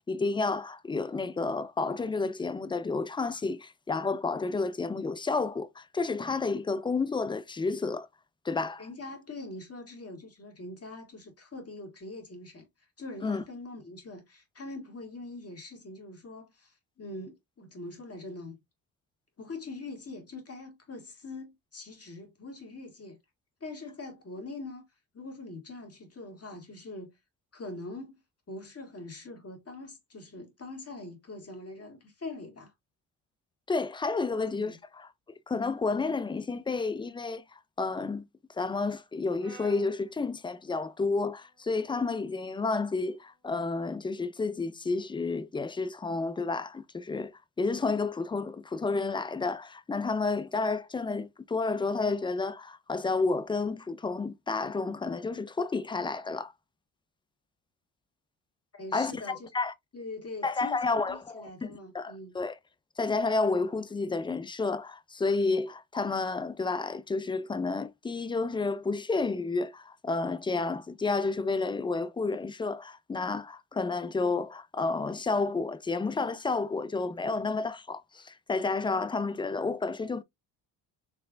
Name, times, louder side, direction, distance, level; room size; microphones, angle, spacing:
voice 1, 0.1-8.1 8.4-8.8 13.2-13.4 33.7-35.1 35.5-37.4 37.8-38.3 38.5-47.3 47.6-56.5 58.9-59.7 60.4-62.5 63.0-80.2, left 3 dB, 10° left, 0.3 m, -31 dB
voice 2, 8.8-12.7 13.0-18.6 19.4-23.2 23.6-24.8 25.1-27.1 27.5-28.2 28.5-32.7 34.5-34.8 58.7-59.5 59.9-62.4, left 2 dB, 30° left, 2.3 m, -43 dB
Brass instrument, 39.4-43.6, right 7 dB, 65° right, 1.9 m, -57 dB
4.5 x 3.2 x 2.4 m
supercardioid pair, 65°, 45 cm